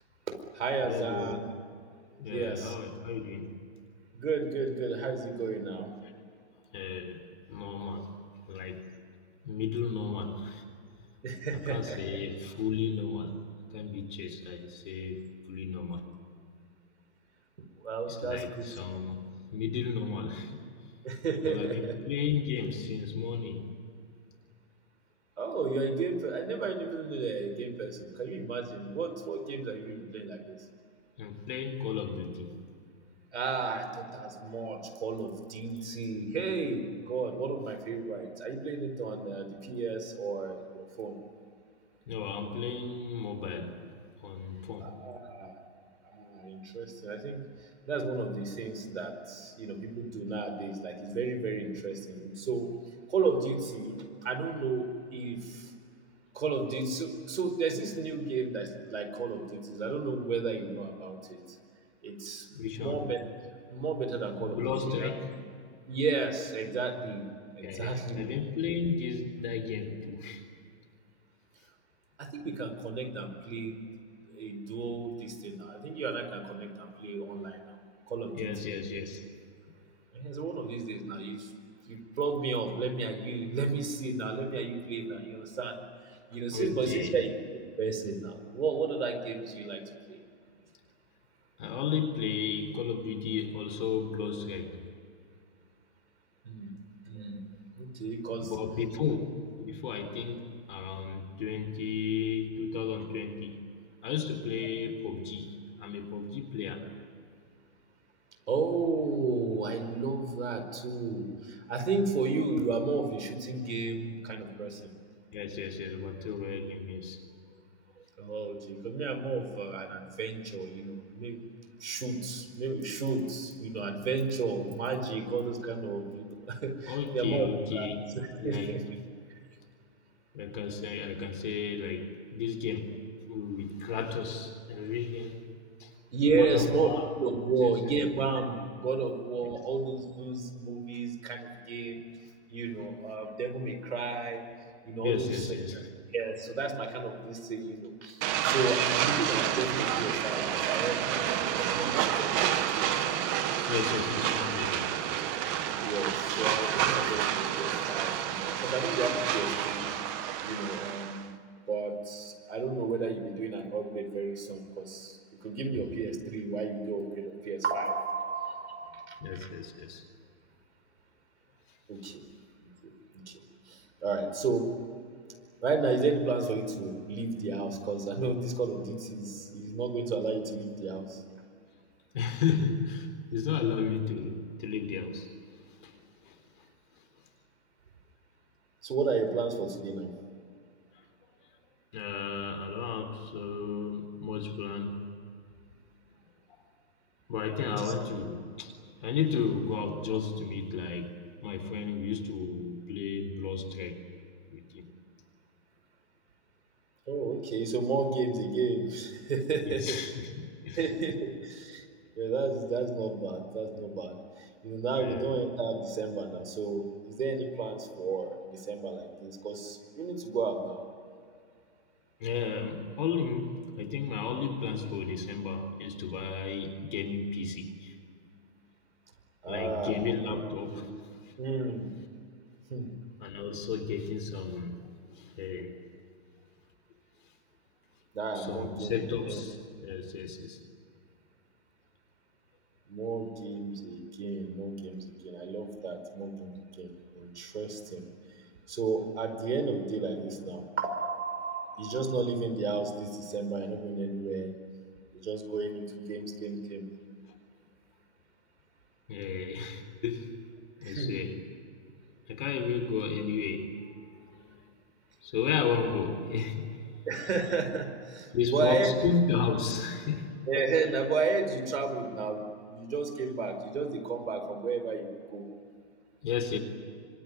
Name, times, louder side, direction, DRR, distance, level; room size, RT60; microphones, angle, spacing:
voice 1, 0.3-1.4 2.3-2.7 4.1-5.9 11.2-12.2 17.8-18.7 21.0-21.9 25.4-30.6 33.3-41.1 44.8-45.6 46.0-47.4 47.9-52.7 53.1-54.0 54.2-55.7 56.3-61.6 62.0-62.5 62.8-63.2 63.7-65.1 65.9-67.3 67.6-68.3 72.2-73.8 74.3-77.8 78.1-78.7 80.1-81.5 81.9-87.3 87.8-89.8 90.1-90.2 96.4-96.7 97.1-97.5 97.7-98.5 108.5-114.9 118.0-121.4 121.8-127.5 127.7-128.8 136.1-136.9 137.2-142.0 142.5-144.4 144.8-145.5 146.1-153.3 154.1-154.2 155.7-159.9 160.4-161.3 161.7-169.5 171.9-172.2 172.6-174.7 175.6-181.2 183.4-183.5 188.8-190.1 197.7-197.9 207.1-210.0 210.8-211.9 212.2-220.8 229.4-230.0 230.3-230.4 230.7-230.9 231.4-231.9 232.7-232.9 238.1-239.0 239.3-239.4 242.9-248.1 248.7-254.5 255.1-256.9 260.8-261.1 267.1-268.9 270.5-275.4, right 4 dB, 85° right, 7 dB, 4.9 m, -33 dB
voice 2, 0.8-1.4 2.2-3.5 6.7-8.1 8.5-8.8 9.4-10.6 11.5-13.4 13.7-15.2 15.5-16.0 18.1-19.3 19.5-20.6 21.5-23.6 31.2-32.5 42.1-43.8 44.2-44.9 62.5-63.0 64.4-65.3 67.6-70.4 78.4-79.2 86.5-87.3 91.6-94.8 98.4-103.6 104.0-106.8 115.3-117.2 126.9-128.0 128.4-128.8 130.3-132.9 133.3-135.4 135.8-135.9 136.3-137.1 137.6-137.7 139.5-139.6 145.0-145.9 153.7-154.9 169.2-170.0 182.1-185.3 185.7-186.0 186.2-186.4 191.9-195.0 197.3-198.7 199.0-201.1 201.4-204.0 204.5-204.9 209.6-210.8 215.0-215.4 222.2-228.0 229.5-230.9 233.2-234.8 235.1-235.8 238.3-239.6 239.8-240.6 259.1-260.3 260.8-261.4 262.3-263.7 264.1-264.6 265.2-266.7 268.3-270.3 276.2-276.6, left 6 dB, 45° left, 6 dB, 4.1 m, -33 dB
sound 1, 148.2-161.3, right 11 dB, 15° right, 0.8 m, -29 dB
26.0 x 23.5 x 9.7 m, 2.3 s
hypercardioid pair, 165°, 33 cm